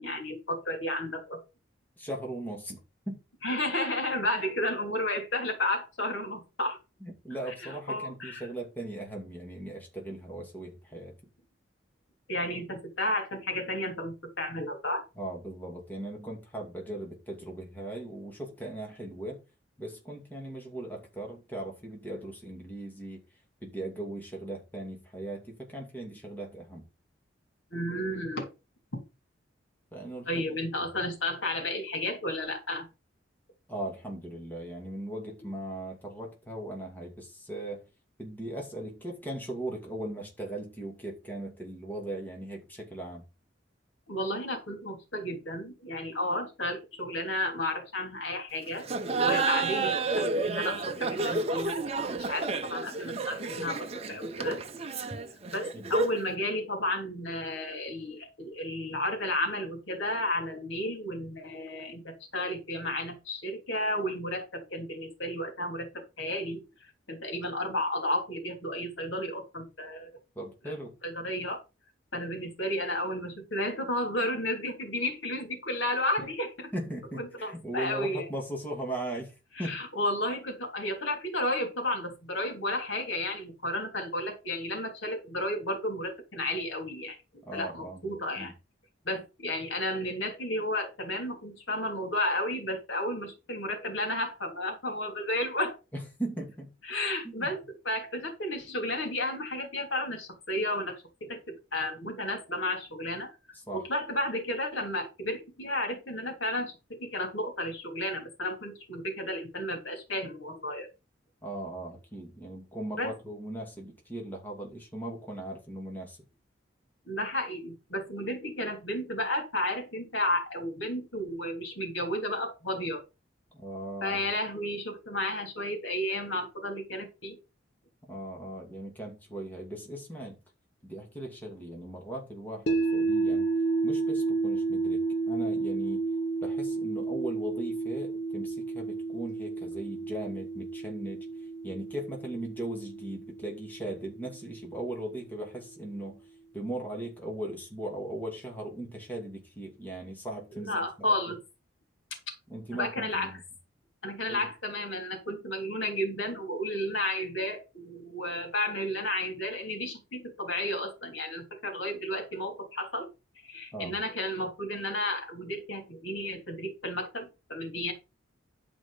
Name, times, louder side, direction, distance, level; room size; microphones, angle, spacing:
voice 1, 0.0-1.4 3.4-6.8 7.5-8.5 12.3-15.0 27.7-28.5 28.9-29.0 30.3-32.9 44.1-54.6 55.5-70.1 70.6-70.7 71.0-71.6 72.1-76.7 77.2-78.2 79.6-88.5 89.0-95.8 96.8-103.3 103.7-110.9 113.0-113.1 117.1-123.0 124.0-127.4 150.5-151.4 152.1-152.3 152.7-153.3 154.0-163.1 163.4-167.9, left 1 dB, 75° left, 3.2 m, -32 dB
voice 2, 2.0-2.8 3.1-3.2 7.0-11.2 15.2-19.4 19.8-23.2 23.6-26.9 29.9-30.6 33.7-37.8 38.2-43.2 55.7-55.9 70.4-71.0 76.7-79.3 79.6-79.8 87.5-88.1 88.4-88.5 95.9-96.7 97.2-97.5 103.5-103.8 111.4-116.2 123.5-124.2 128.1-130.4 130.8-133.5 133.8-136.1 136.4-141.3 141.6-146.2 146.5-151.1 152.5-153.4 154.3-154.5 163.7-163.9, right 1 dB, 10° left, 2.5 m, -38 dB
Laughter, 48.8-56.3, right 3 dB, 30° right, 1.0 m, -30 dB
sound 1, 132.7-144.8, right 3 dB, 60° left, 0.8 m, -31 dB
10.5 x 5.2 x 5.1 m
head